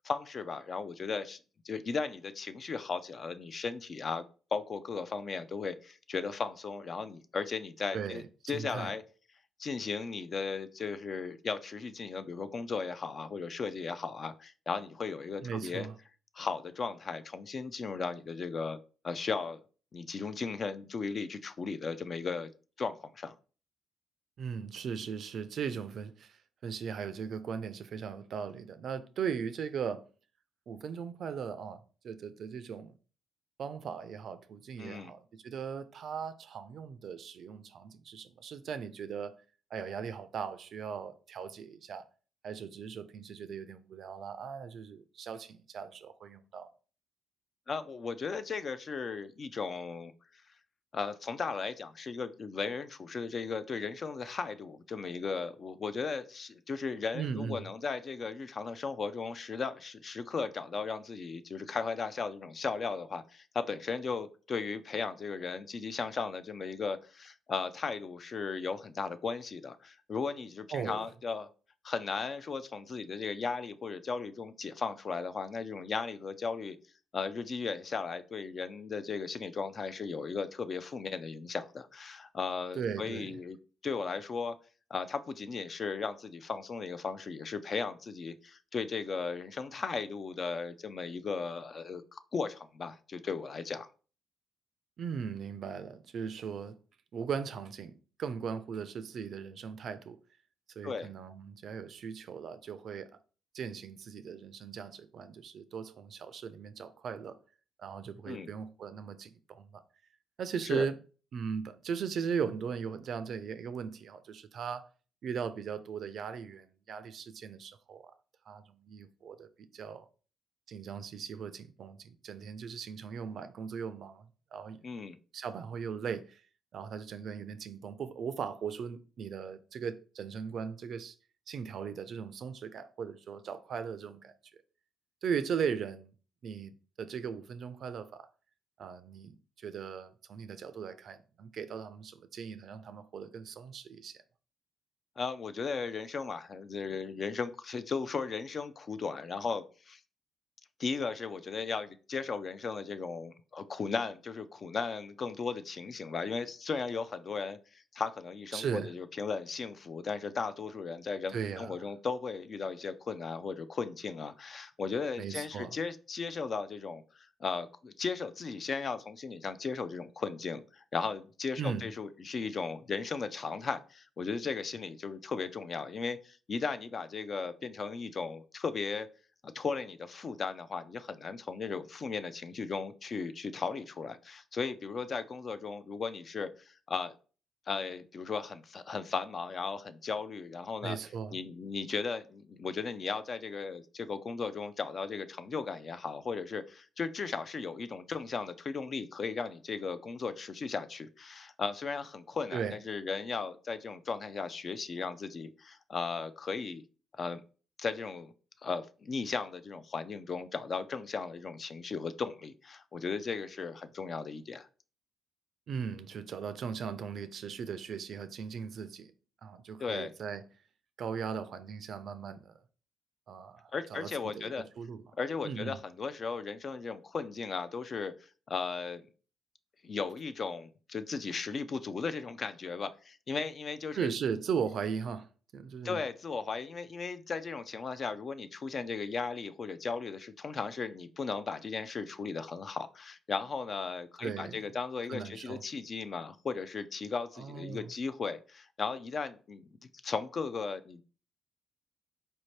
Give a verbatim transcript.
方式吧。然后我觉得是，就一旦你的情绪好起来了，你身体啊，包括各个方面都会觉得放松。然后你，而且你在呃对，接静态。下来进行你的就是要持续进行，比如说工作也好啊，或者设计也好啊，然后你会有一个特别没错。好的状态，重新进入到你的这个呃需要你集中精神注意力去处理的这么一个状况上。嗯，是是是，这种分分析还有这个观点是非常有道理的。那对于这个五分钟快乐啊，这这的这种方法也好，途径也嗯。好，你觉得它常用的使用场景是什么？是在你觉得，哎呀，压力好大，我需要调节一下，还是说只是说平时觉得有点无聊了，啊，那就是消遣一下的时候会用到？啊，我我觉得这个是一种，呃，从大了来讲是一个为人处事的这个对人生的态度，这么一个，我我觉得是就是人如果能嗯嗯。在这个日常的生活中时到时时刻找到让自己就是开怀大笑的这种笑料的话，它本身就对于培养这个人积极向上的这么一个呃态度是有很大的关系的。如果你是平常哦。要很难说从自己的这个压力或者焦虑中解放出来的话，那这种压力和焦虑，呃，日积月累下来，对人的这个心理状态是有一个特别负面的影响的。呃，所以对对。对我来说，啊、它不仅仅是让自己放松的一个方式，也是培养自己对这个人生态度的这么一个呃过程吧。就对我来讲。嗯，明白了，就是说无关场景，更关乎的是自己的人生态度，所以可对。能只要有需求了，就会啊践行自己的人生价值观，就是多从小事里面找快乐，然后就不会不嗯。用活得那么紧绷了。那其是。实，嗯，就是其实有很多人有这样这一个问题啊，就是他遇到比较多的压力源、压力事件的时候啊，他容易活得比较紧张兮兮或者紧绷紧，整天就是行程又满，工作又忙，然后也嗯。下班后又累，然后他就整个人有点紧绷，不无法活出你的这个人生观、这个信信条里的这种松弛感，或者说找快乐这种感觉。对于这类人，你的这个五分钟快乐法，啊，你觉得从你的角度来看，能给到他们什么建议，能让他们活得更松弛一些吗？啊，我觉得人生嘛，这人生都说人生苦短，然后第一个是我觉得要接受人生的这种呃苦难，就是苦难更多的情形吧。因为虽然有很多人他可能一生过得是，就是平稳幸福，但是大多数人在人对呀，生活中都会遇到一些困难或者困境啊。我觉得没先是错。接接受到这种呃接受自己，先要从心理上接受这种困境，然后接受这嗯，是是一种人生的常态。我觉得这个心理就是特别重要，因为一旦你把这个变成一种特别呃拖累你的负担的话，你就很难从这种负面的情绪中去去逃离出来。所以，比如说在工作中，如果你是啊呃，呃比如说很繁很繁忙，然后很焦虑，然后呢，没错。你你觉得，我觉得你要在这个这个工作中找到这个成就感也好，或者是就至少是有一种正向的推动力，可以让你这个工作持续下去。呃，虽然很困难，但对。是人要在这种状态下学习，让自己呃可以呃在这种呃逆向的这种环境中找到正向的这种情绪和动力。我觉得这个是很重要的一点。嗯，就找到正向动力，持续的学习和精进自己，啊，就可以对。在高压的环境下慢慢的啊，而而且找到自己的一个我觉得，出路吧。而且我觉得嗯嗯。很多时候人生的这种困境啊，都是呃有一种就自己实力不足的这种感觉吧。因为因为就是是是，自我怀疑哈，这样就是对，自我怀疑。因为因为在这种情况下，如果你出现这个压力或者焦虑的是，通常是你不能把这件事处理得很好，然后呢，可以把这个对，当做一个学习的很难受。契机嘛，或者是提高自己的一个哦。机会。然后一旦你从各个你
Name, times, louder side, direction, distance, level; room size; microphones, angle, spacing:
voice 1, 0.0-1.4 1.6-4.2 4.5-8.2 8.5-9.0 9.6-15.9 16.3-18.8 19.0-19.6 19.9-22.5 22.8-23.4 34.8-35.1 47.7-50.1 50.9-71.5 71.8-76.8 77.1-83.6 83.8-84.5 84.9-93.9 100.8-101.1 108.3-108.5 110.7-110.9 124.8-125.2 145.2-150.0 150.8-157.6 157.9-179.1 179.4-187.2 187.7-191.0 191.3-206.8 207.1-207.4 207.8-208.3 208.6-214.7 219.8-220.1 223.7-224.6 225.2-228.1 228.5-229.0 229.8-234.1 235.8-249.7 250.0-251.0, left 5 dB, 45° left, 0.3 m, -36 dB
voice 2, 7.9-8.3 8.5-8.9 15.4-15.9 24.4-30.0 30.7-31.8 32.0-33.0 33.6-39.3 39.7-42.1 42.4-46.7 57.1-57.6 70.7-71.1 82.7-83.4 95.0-96.8 97.1-100.2 100.8-103.1 103.5-107.4 107.8-109.8 110.4-110.9 111.3-114.8 115.2-118.1 118.5-120.1 120.7-124.2 124.5-124.8 125.3-126.4 126.7-131.1 131.5-134.3 135.2-136.1 136.4-138.3 138.8-144.2 158.5-158.9 161.3-161.8 165.2-165.7 171.6-171.9 190.8-191.4 202.5-202.8 215.7-219.1 219.4-220.4 221.0-222.5 223.3-225.0 225.4-225.8 233.9-235.3 235.5-236.0 244.2-244.6 245.1-245.6 247.4-247.9, right 6 dB, 60° right, 0.4 m, -38 dB
4.2 x 2.7 x 3.2 m
cardioid pair, 90°, 0 cm